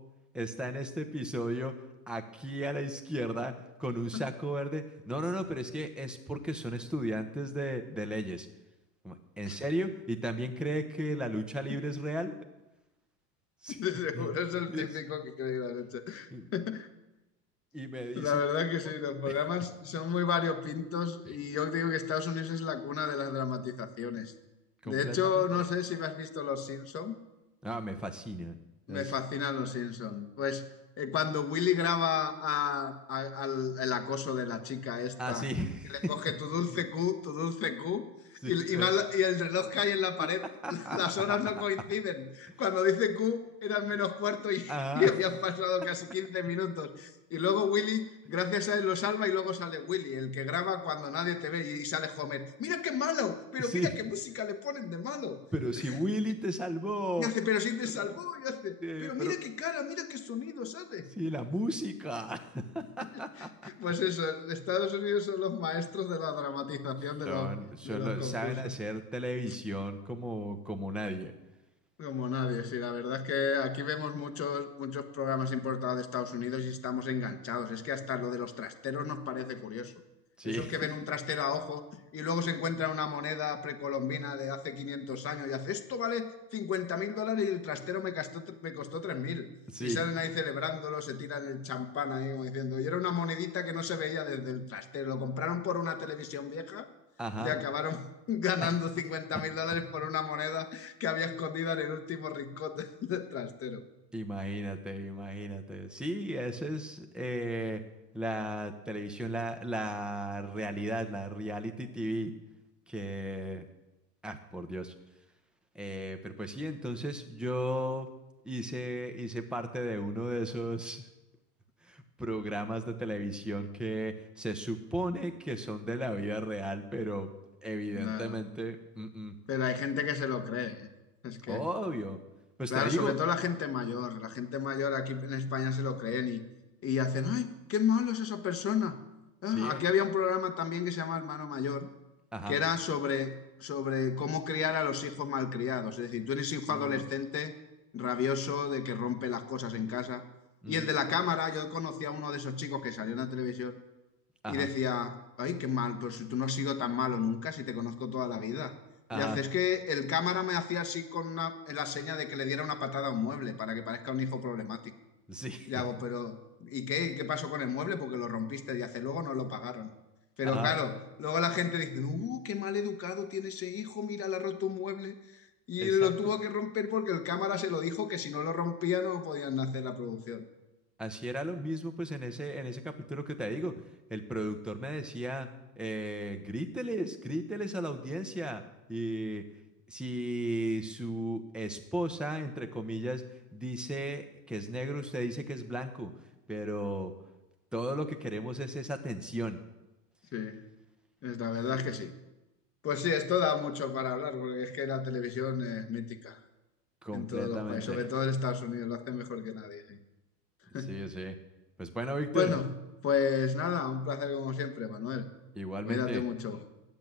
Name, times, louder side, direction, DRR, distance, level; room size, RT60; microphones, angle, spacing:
voice 1, 0.3-1.7 2.1-8.5 9.0-12.3 13.6-13.8 14.1-14.3 14.7-14.9 16.3-16.5 17.7-18.3 21.2-21.4 24.8-25.6 27.6-28.6 28.9-29.1 35.2-36.0 36.7-36.8 38.4-38.9 40.6-41.0 41.3-41.4 44.7-45.1 53.6-53.9 55.5-57.3 58.0-58.2 58.8-59.3 61.2-63.5 67.2-71.3 80.4-80.7 89.7-90.3 97.2-97.5 98.6-98.7 104.1-107.8 108.1-112.3 112.9-113.6 114.2-114.9 115.7-118.1 118.4-121.0 121.9-127.3 127.6-129.3 131.5-132.2 132.6-133.2 139.5-139.8 142.3-142.6 146.7-147.0 150.6-150.9 154.4-154.7 159.1-159.4 165.3-165.7 170.4-170.7 175.8-176.1 181.0-183.7 184.1-185.5 185.8-188.6 188.9-189.4 189.9-193.2 193.5-196.1 196.5-197.1 197.7-199.6 201.7-201.8 207.0-208.0 210.8-211.3 211.8-212.5 215.5-216.2, equal, ahead, 5 dB, 1.3 m, -35 dB
voice 2, 13.8-16.9 18.1-24.3 24.8-27.1 28.9-30.7 31.0-35.5 35.9-55.4 55.7-56.0 57.2-61.1 63.0-68.7 72.0-79.9 80.4-89.5 89.8-96.9 97.4-103.8 127.9-128.4 129.5-130.9 131.2-131.7 132.7-136.4 136.8-139.0 139.4-141.9 142.5-147.5 147.9-150.2 150.7-153.8 154.5-158.7 159.1-164.8 165.7-169.9 170.4-175.1 175.7-180.4 200.3-200.7 201.2-202.1 202.8-206.4 207.1-210.0 210.7-211.0 212.3-212.8 213.0-215.2 215.8-216.6, left 7 dB, 25° left, 8 dB, 1.3 m, -32 dB
10.5 x 8.0 x 9.1 m, 0.99 s
hypercardioid pair, 110°, 50 cm